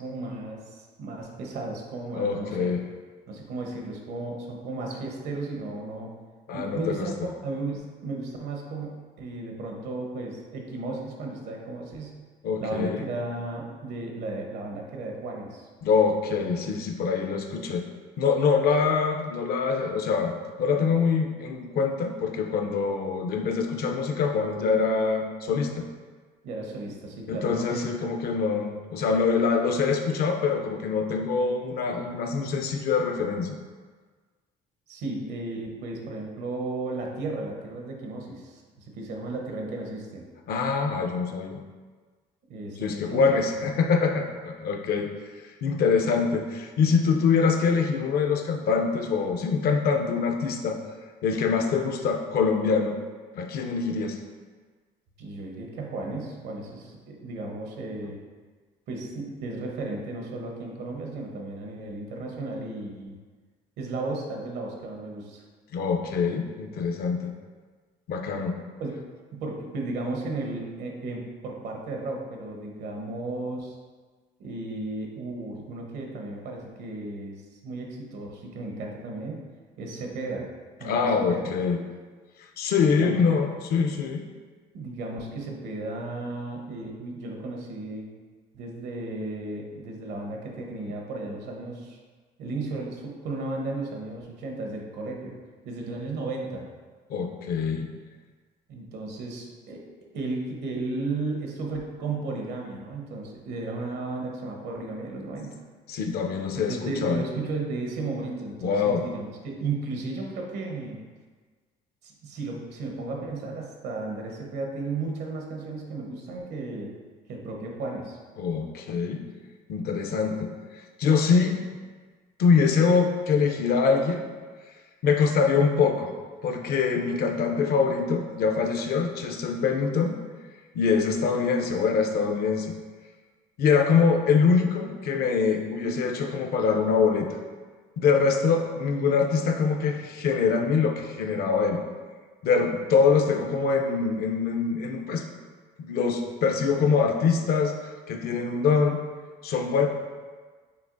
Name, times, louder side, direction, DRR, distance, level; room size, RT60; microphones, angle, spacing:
voice 1, 0.0-2.7 3.3-6.1 6.5-7.2 7.4-12.2 12.6-15.7 26.4-28.1 34.9-40.2 42.5-43.3 55.2-58.2 58.9-63.2 63.8-65.4 68.8-68.9 69.3-73.7 74.4-79.4 79.8-80.5 80.8-81.4 83.0-83.2 84.7-88.1 88.5-92.0 92.4-95.3 95.6-96.6 98.7-99.8 100.1-105.6 106.5-111.0 112.0-116.9 117.3-118.2 143.2-143.4, right 2 dB, 80° right, 1 dB, 0.9 m, -34 dB
voice 2, 2.1-2.8 6.5-7.1 12.4-13.0 15.8-17.8 18.2-20.3 20.6-25.8 27.3-33.6 40.5-41.6 42.8-45.1 45.6-50.8 51.2-53.0 53.4-54.2 65.7-67.3 68.1-68.6 80.8-81.8 82.6-84.2 97.1-97.9 105.9-107.2 108.6-109.0 118.4-119.2 119.7-121.6 122.4-124.2 125.0-126.1 126.4-130.2 130.7-132.7 133.6-137.4 138.0-141.8 142.4-145.2 145.8-149.0 149.4-149.9, left 5 dB, 65° left, 4 dB, 0.6 m, -24 dB
5.9 x 3.2 x 2.5 m, 1.4 s
cardioid pair, 110°, 17 cm